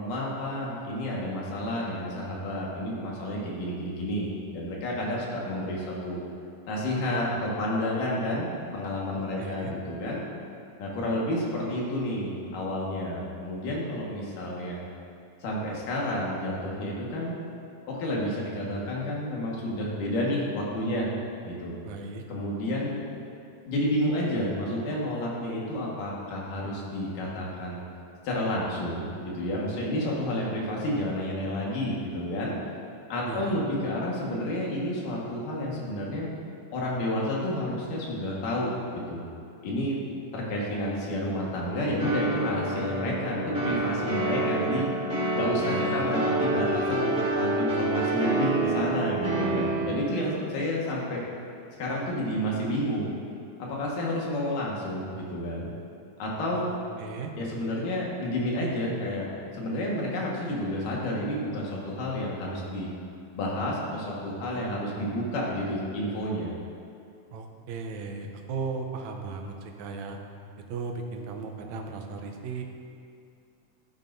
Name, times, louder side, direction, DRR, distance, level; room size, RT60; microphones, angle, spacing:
voice 1, 0.0-6.2 6.7-10.2 10.8-14.8 15.4-17.3 17.9-21.1 21.4-21.7 22.3-23.0 23.7-27.8 28.2-32.5 33.1-36.3 36.7-38.7 39.1-39.2 39.6-40.0 40.3-44.9 45.3-47.1 47.3-51.2 51.8-53.1 53.6-55.7 56.2-56.7 57.3-59.3 59.5-62.9 63.3-66.5, left 1 dB, 85° left, -4 dB, 3.3 m, -30 dB
voice 2, 9.2-9.7 21.9-22.2 33.3-33.5 45.7-46.0 56.5-57.3 67.3-70.2 70.7-72.6, right 4 dB, 70° right, 3 dB, 2.0 m, -36 dB
sound 1, 42.0-50.3, right 2 dB, ahead, 1.9 m, -28 dB
14.0 x 9.4 x 2.7 m, 2.4 s
omnidirectional pair, 3.6 m